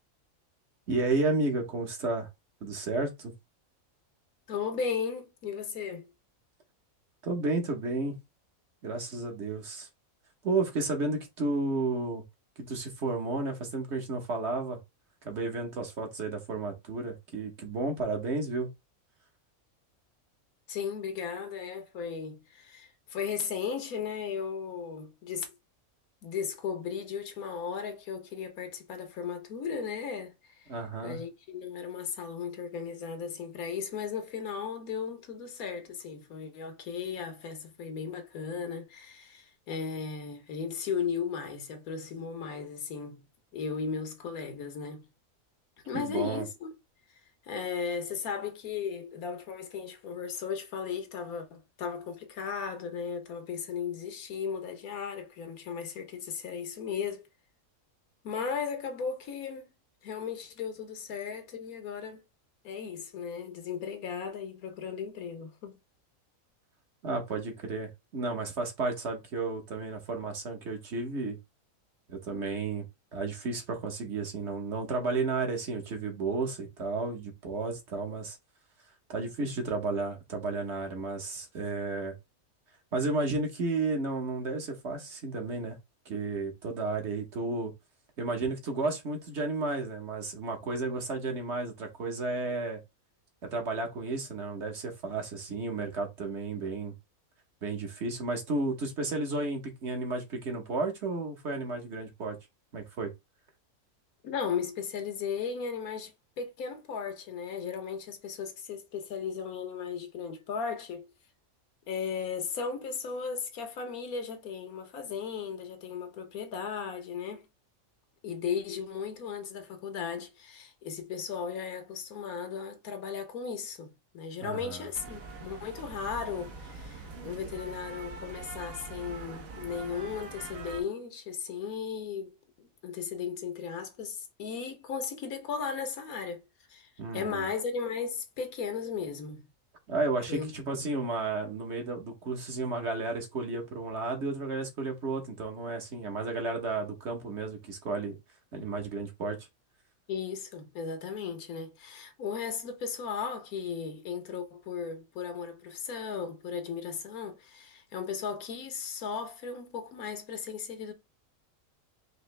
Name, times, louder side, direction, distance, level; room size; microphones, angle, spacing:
voice 1, 0.9-2.3 2.6-3.3 7.2-8.2 8.8-9.9 10.4-12.2 12.6-14.8 15.2-18.7 30.7-31.2 45.9-46.4 67.0-71.4 72.1-72.8 73.1-78.4 79.1-82.1 82.9-85.8 86.1-87.7 88.2-92.8 93.5-96.9 97.6-102.4 102.7-103.1 124.4-124.9 137.0-137.5 139.9-148.2 148.5-149.4, right 3 dB, 55° right, 1.3 m, -32 dB
voice 2, 4.5-6.1 20.7-25.5 26.2-30.7 31.0-43.2 43.5-45.0 45.9-46.8 47.4-57.3 58.2-59.7 60.0-62.2 62.6-65.8 104.2-111.1 111.9-117.5 118.2-132.3 132.6-136.4 136.7-139.4 140.3-140.9 150.1-160.9, left 6 dB, 80° left, 1.4 m, -36 dB
sound 1, 124.9-130.8, right 4 dB, 70° right, 1.4 m, -43 dB
5.0 x 2.6 x 3.2 m
omnidirectional pair, 1.5 m